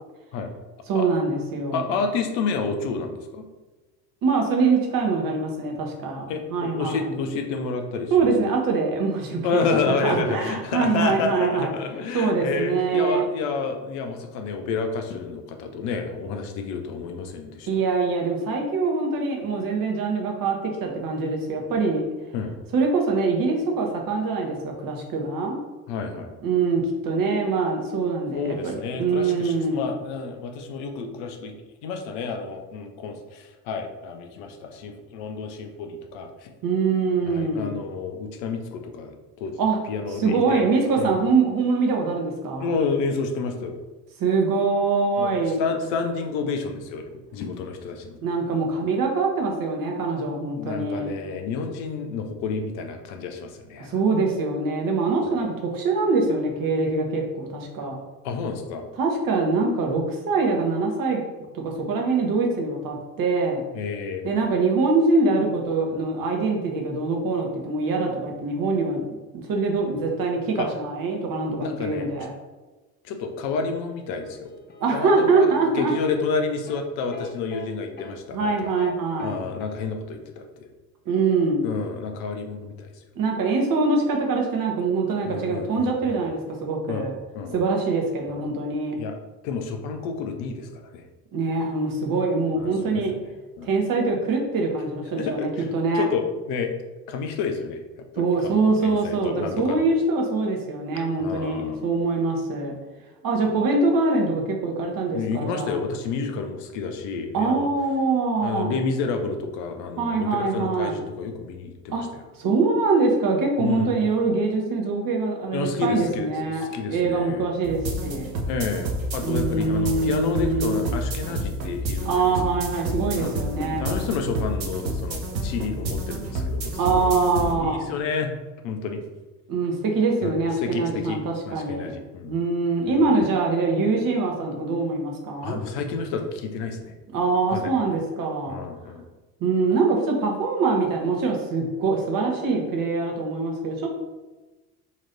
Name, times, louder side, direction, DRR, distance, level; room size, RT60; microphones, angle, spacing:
voice 1, 0.9-1.9 4.2-7.0 8.1-11.7 12.1-13.2 17.7-22.0 22.7-25.6 26.4-29.8 36.6-37.7 39.6-39.8 40.2-42.7 44.2-45.6 48.2-51.1 53.8-58.0 59.0-61.2 61.6-63.6 64.2-69.0 69.5-72.3 74.8-75.9 78.3-79.4 81.1-81.6 83.1-87.1 87.5-88.9 91.3-93.1 93.6-96.1 98.1-102.7 103.2-105.8 107.3-108.7 110.0-111.0 111.9-112.1 112.4-118.3 119.2-120.8 122.0-123.8 126.8-127.8 129.5-131.9 132.2-135.6 137.1-138.6 139.4-143.9, right 3 dB, 40° right, 1 dB, 1.2 m, -24 dB
voice 2, 1.7-3.5 6.3-8.3 9.4-17.8 22.3-22.5 25.9-26.3 28.3-31.6 31.8-36.5 37.2-39.6 39.9-40.6 41.0-41.2 42.6-43.8 45.2-45.3 45.6-48.2 50.6-53.9 58.2-58.9 63.7-64.3 70.6-70.7 71.6-72.1 73.0-74.5 74.9-78.7 79.2-80.4 81.6-82.9 85.2-86.2 86.9-87.6 88.3-88.4 88.9-89.2 89.4-91.1 92.5-93.3 93.6-93.7 95.1-95.7 95.9-96.7 97.1-97.8 98.2-99.9 101.2-101.9 105.1-107.7 108.4-112.2 113.6-113.9 115.5-117.4 118.5-122.3 123.2-123.3 123.7-128.3 128.6-129.0 130.2-130.3 130.6-132.3 132.9-133.2 135.4-136.9 137.5-137.7 138.5-139.1, left 4 dB, 55° left, 5 dB, 0.8 m, -30 dB
sound 1, 74.1-75.6 75.9-76.1 76.7-76.8 77.1-77.7 78.0-78.1 78.4-78.9 79.2-79.4 79.6-79.8, left 3 dB, 20° left, 0.7 m, -41 dB
Kick and Acid Bass Loop, 117.6-127.5, right 1 dB, 85° right, 0.7 m, -30 dB
4.2 x 3.1 x 4.0 m, 1.2 s
figure-of-eight pair, 55°, 49 cm